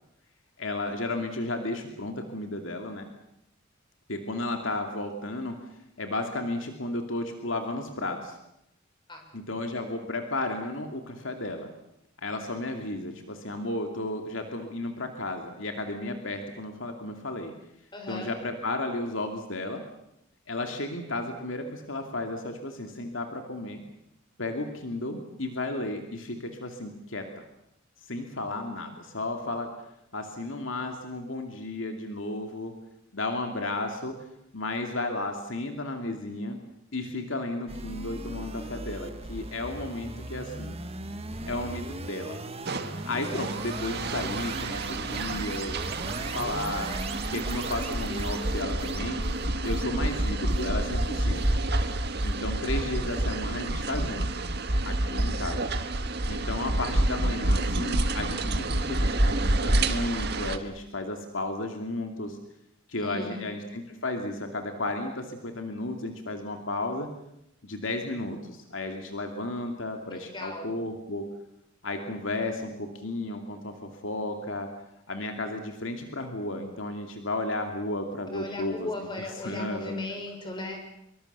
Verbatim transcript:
ela, geralmente eu já deixo pronta a comida dela, né? Porque quando ela tá voltando, é basicamente quando eu tô, tipo, lavando os pratos. Então eu já vou preparando o café dela. Aí ela só me avisa, tipo assim, amor, eu tô, já tô indo pra casa. E a academia é perto, como eu falei. Como eu falei. Uhum. Então eu já preparo ali os ovos dela. Ela chega em casa, a primeira coisa que ela faz é só, tipo assim, sentar pra comer, pega o Kindle e vai ler. E fica, tipo assim, quieta, sem falar nada. Só fala assim, no máximo, bom dia de novo, dá um abraço, mas vai lá, senta na mesinha e fica lendo o Kindle e tomando o café dela. Que é o momento que, assim, é o momento dela. Aí pronto, depois de sair, falar, porque como eu faço no novo dela também, eu sou mais livre, ela é sempre possível. Então três dias da semana a gente tá junto, aqui em casa. Então a parte da manhã a gente, a gente faz as pausas juntos, que a gente, a gente sempre faz isso, a cada quarenta, cinquenta minutos a gente faz uma pausa de dez minutos. Aí a gente levanta para esticar o corpo, aí conversa um pouquinho, conta uma fofoca. A minha casa é de frente para a rua, então a gente vai olhar a rua para ver o povo. Vai olhar a rua, vai olhar o movimento, né?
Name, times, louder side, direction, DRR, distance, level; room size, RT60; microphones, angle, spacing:
voice 1, 0.6-3.1 4.1-5.6 6.0-8.4 9.3-11.7 12.2-17.5 18.1-19.8 20.5-23.8 24.4-27.2 28.0-29.7 30.1-32.7 33.1-34.1 34.5-36.6 36.9-40.8 41.5-42.4 43.0-46.9 47.3-49.2 49.6-51.6 52.2-54.2 54.8-55.7 56.3-62.4 62.9-67.1 67.6-71.2 71.8-74.7 75.1-78.9 79.4-79.9, left 2 dB, 70° left, 4 dB, 2.6 m, -33 dB
voice 2, 17.9-18.3 63.0-63.4 70.1-70.8 78.3-80.8, left 2 dB, 25° left, 3 dB, 5.9 m, -37 dB
sound 1, 37.7-52.9, right 2 dB, 30° right, 1.5 m, -39 dB
sound 2, 42.7-60.6, right 1 dB, 55° right, 1.7 m, -28 dB
25.5 x 23.5 x 6.9 m, 0.80 s
head